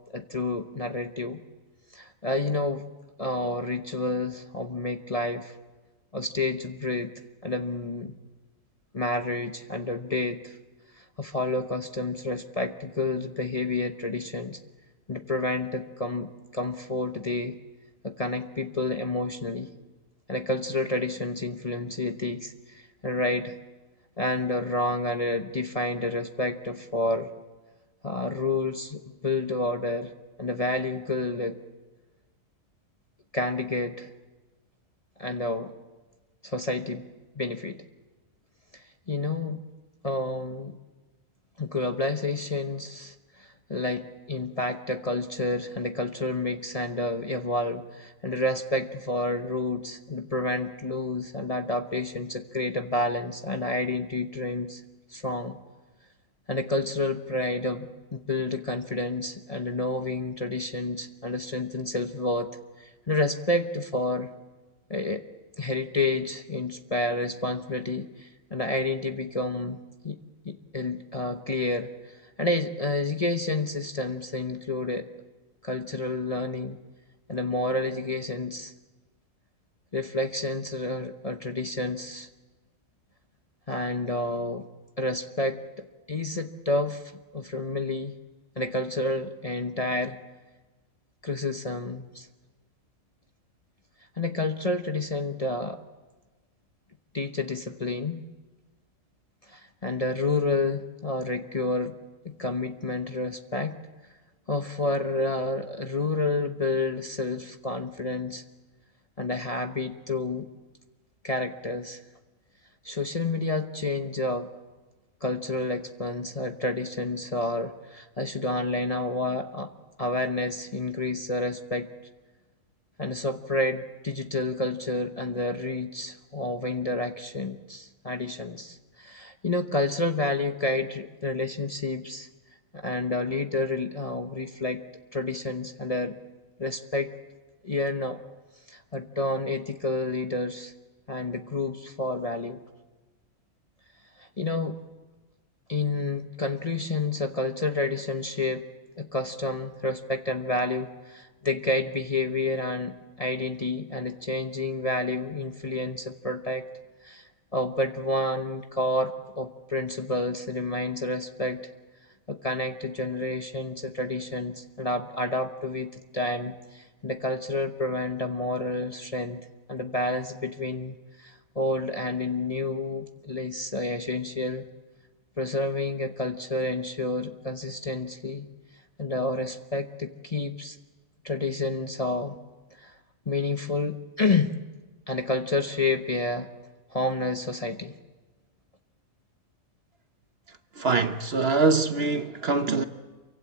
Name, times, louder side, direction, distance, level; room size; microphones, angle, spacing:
voice 1, 0.1-1.4 1.9-2.8 3.2-5.5 6.1-7.1 7.4-8.1 8.9-10.6 11.0-14.6 15.1-17.6 18.0-19.7 20.3-23.6 24.2-27.3 28.0-30.1 30.4-31.6 33.3-34.1 35.2-35.7 36.4-37.1 37.3-37.8 38.7-39.6 40.0-40.8 41.6-54.8 55.1-55.6 56.5-62.5 62.8-64.3 64.9-65.2 65.6-70.2 70.4-71.9 72.4-75.1 75.6-76.8 77.3-78.7 79.9-82.3 83.7-84.7 85.0-87.0 87.3-88.1 88.6-90.2 91.2-92.3 94.2-95.8 97.1-98.2 99.5-101.9 102.2-103.8 104.5-108.4 109.2-110.5 111.2-112.0 112.8-114.5 115.2-119.7 120.0-121.9 123.0-132.3 132.7-134.8 135.1-136.2 136.6-137.1 137.6-138.2 138.7-140.7 141.1-142.6 144.2-144.8 145.7-148.6 149.0-156.6 157.0-161.6 162.3-174.6 175.4-178.5 179.0-180.8 181.2-182.4 182.8-182.9 183.3-184.5 185.1-186.5 186.9-187.9, left 2 dB, 30° left, 0.9 m, -29 dB
voice 2, 190.8-192.8, right 3 dB, 50° right, 1.1 m, -24 dB
28.0 x 24.0 x 8.5 m
omnidirectional pair, 1.5 m